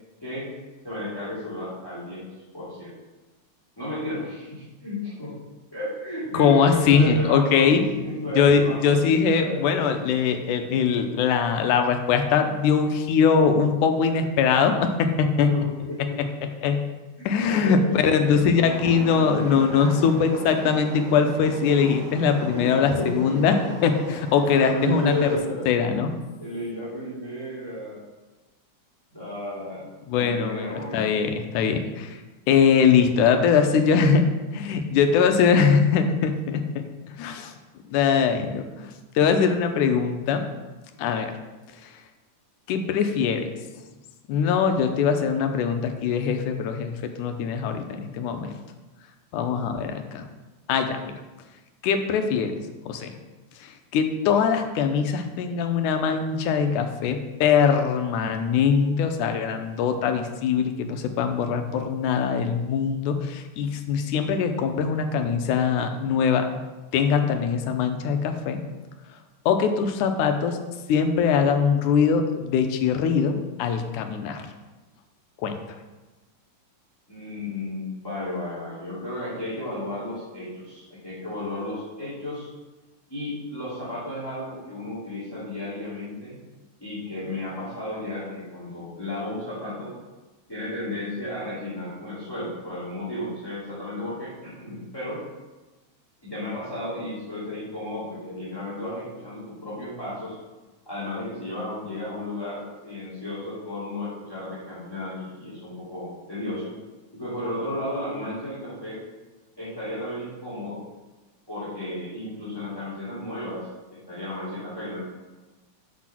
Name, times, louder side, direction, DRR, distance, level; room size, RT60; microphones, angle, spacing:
voice 1, 0.8-2.2 2.5-2.9 3.8-5.4 5.7-9.0 9.4-9.6 15.5-16.2 17.2-17.3 17.6-18.0 22.5-22.6 22.9-23.3 24.5-25.7 26.4-28.0 29.1-31.1 77.1-82.5 83.1-86.4 86.8-89.9 90.5-95.2 96.2-100.3 100.8-106.7 107.1-109.0 109.6-110.8 111.5-115.1, left 1 dB, 10° left, -10 dB, 2.0 m, -33 dB
voice 2, 6.3-7.8 8.4-15.5 16.6-16.8 17.3-23.6 23.8-25.3 25.7-26.1 30.1-32.2 32.5-36.8 37.2-37.5 37.9-38.9 39.2-40.4 41.0-41.3 41.8-41.9 42.7-43.5 44.3-48.6 49.3-50.3 50.7-51.1 51.8-53.1 53.6-66.6 66.9-68.6 69.5-70.6 70.9-74.5 75.4-75.6, left 6 dB, 85° left, 6 dB, 2.2 m, -22 dB
sound 1, 18.5-25.4, right 1 dB, 70° right, 3.1 m, -37 dB
6.5 x 6.2 x 5.9 m, 1.2 s
omnidirectional pair, 3.6 m